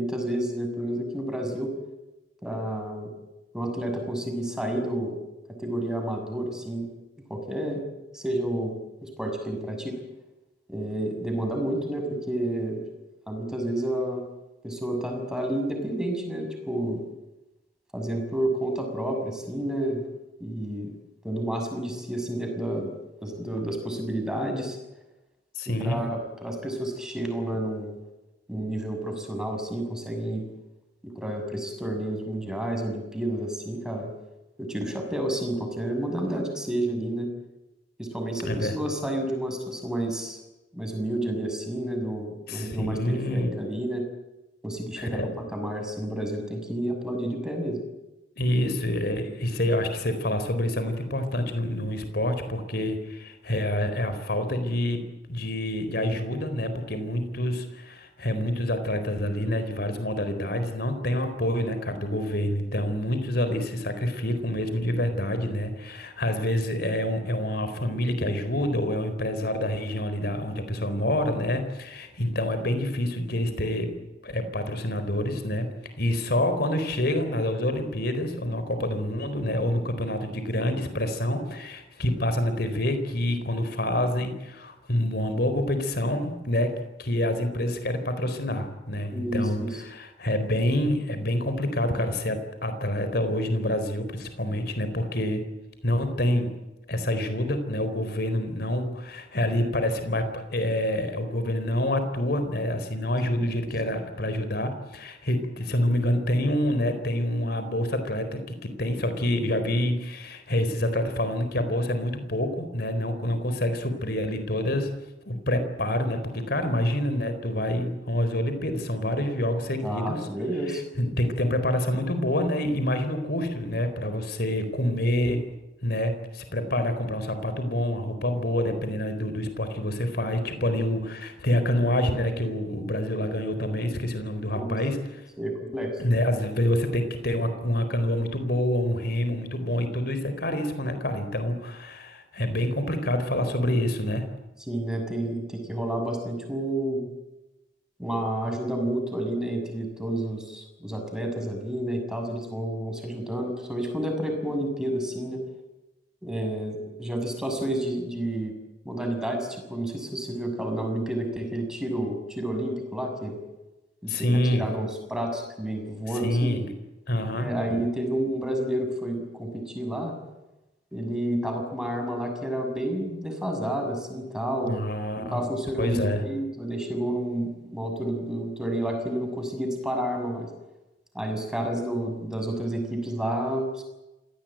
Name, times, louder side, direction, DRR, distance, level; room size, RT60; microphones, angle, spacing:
voice 1, 0.0-1.7 2.4-3.1 3.5-5.2 5.6-6.9 7.3-7.8 8.1-10.0 10.7-12.8 13.3-14.2 14.6-17.0 17.9-20.0 20.4-20.9 21.2-22.9 23.2-24.8 25.8-28.0 28.5-30.4 31.0-34.1 34.6-37.3 38.0-40.4 40.7-44.0 44.6-47.8 89.1-89.8 103.3-103.5 119.8-120.8 134.5-134.8 135.4-136.0 144.6-147.1 148.0-155.4 156.2-158.6 158.8-163.4 164.0-166.5 167.3-170.2 170.9-174.8 175.1-180.5 181.1-183.8, right 1 dB, 5° right, 3 dB, 6.7 m, -30 dB
voice 2, 25.6-26.0 38.4-38.7 42.5-43.5 45.0-45.3 48.4-55.0 55.3-73.9 74.2-75.7 76.0-86.7 87.0-95.4 95.8-96.5 96.9-114.9 115.3-120.3 120.7-125.5 125.8-135.0 136.0-144.3 164.1-164.7 166.2-166.7 167.1-167.5 174.7-175.4 175.8-176.2, left 1 dB, 60° left, 9 dB, 4.2 m, -27 dB
27.0 x 18.0 x 9.1 m, 1.0 s
head